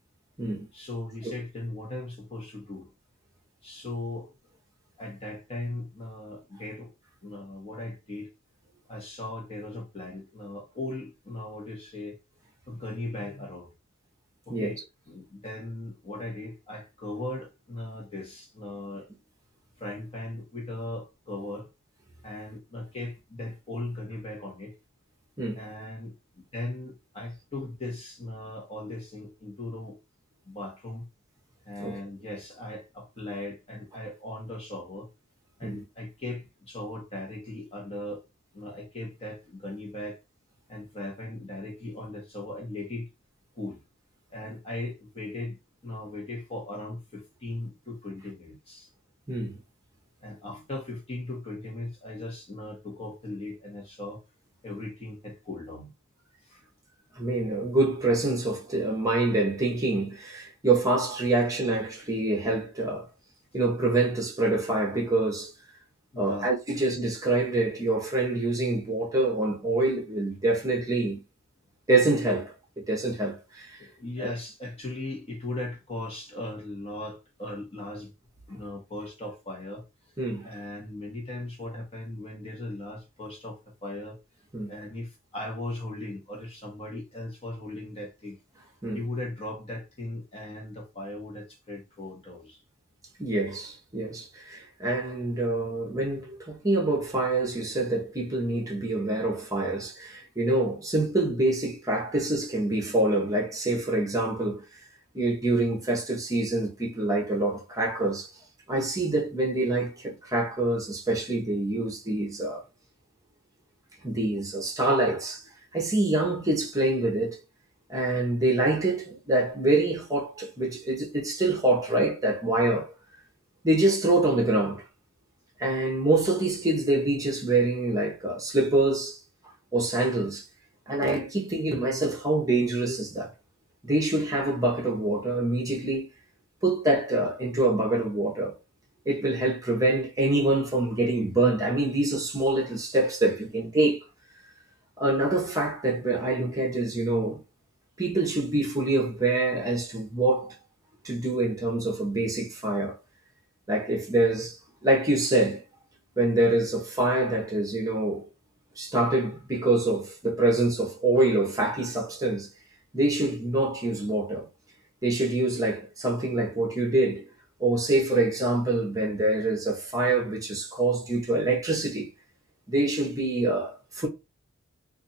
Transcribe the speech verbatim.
Hmm. So we said, then what I'm supposed to do? So at that time, uh, there, uh, what I did, I saw there was a blank, uh, old, uh, what do you say, a gunny bag around. Okay. Yes. Then what I did, I covered uh, this uh, frying pan with a cover and uh, kept that old gunny bag on it. Hmm. And then I took this uh, all this thing into the bathroom, Okay. and yes, I applied and I on the shower, Hmm. and I kept shower directly under. You know, I kept that gunny bag and fry pan directly on the shower and let it cool. And I waited, no, waited for around fifteen to twenty minutes. Hmm. And after fifteen to twenty minutes, I just uh, took off the lid and I saw everything had cooled down. I mean, a good presence of the uh, mind and thinking. Your fast reaction actually helped, uh, you know, prevent the spread of fire because, uh, Yeah. as you just described it, your friend using water on oil will definitely doesn't help. It doesn't help. Uh, Yes, actually, it would have caused a lot, a large uh, burst of fire. hmm, And many times, what happened when there's a large burst of a fire, hmm, and if I was holding, or if somebody else was holding that thing, he hmm. would have dropped that thing, and the fire would have spread throughout the house. Yes, yes. And uh, when talking about fires, you said that people need to be aware of fires. You know, simple basic practices can be followed. Like, say, for example, you, during festive seasons, people light a lot of crackers. I see that when they light ca- crackers, especially they use these uh, these uh, starlights. I see young kids playing with it, and they light it. That very hot, which it's, it's still hot, right? That wire, they just throw it on the ground, and most of these kids they'll be just wearing like uh, slippers or sandals, and I keep thinking to myself, how dangerous is that? They should have a bucket of water immediately, put that uh, into a bucket of water. It will help prevent anyone from getting burnt. I mean, these are small little steps that we can take. Another fact that where I look at is, you know, people should be fully aware as to what to do in terms of a basic fire. Like if there's, like you said, when there is a fire that is, you know, started because of the presence of oil or fatty substance, they should not use water. They should use like something like what you did. Or say, for example, when there is a fire which is caused due to electricity, they should be uh,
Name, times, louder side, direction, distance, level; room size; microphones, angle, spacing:
voice 1, 0.7-2.9 3.6-4.3 5.0-6.9 7.2-8.3 8.9-12.2 12.7-13.7 14.5-19.1 19.8-21.7 22.2-24.8 25.5-30.0 30.4-31.1 31.6-35.1 35.6-38.2 38.5-40.2 40.7-43.1 43.6-43.8 44.3-45.6 45.8-48.9 50.2-54.2 54.6-55.9 56.4-56.6 66.1-66.5 73.8-78.1 78.5-79.8 80.4-84.2 84.7-88.4 88.9-92.6, left 2 dB, 30° left, 1.3 m, -38 dB
voice 2, 57.2-63.1 63.5-65.5 66.2-71.2 71.9-72.5 72.9-73.8 74.2-74.3 80.2-80.5 84.5-84.7 88.8-89.0 93.2-104.6 105.1-108.3 108.7-112.6 114.0-115.4 115.7-117.4 117.9-122.9 123.6-124.8 125.6-129.2 129.7-130.4 130.9-133.3 133.8-136.1 136.6-138.5 139.0-144.0 145.0-147.4 148.0-150.6 151.0-153.0 153.7-155.6 156.2-158.2 158.8-162.5 162.9-164.5 165.0-167.2 167.6-172.1 172.7-174.1, right 2 dB, 15° right, 0.9 m, -25 dB
2.6 x 2.5 x 4.1 m
head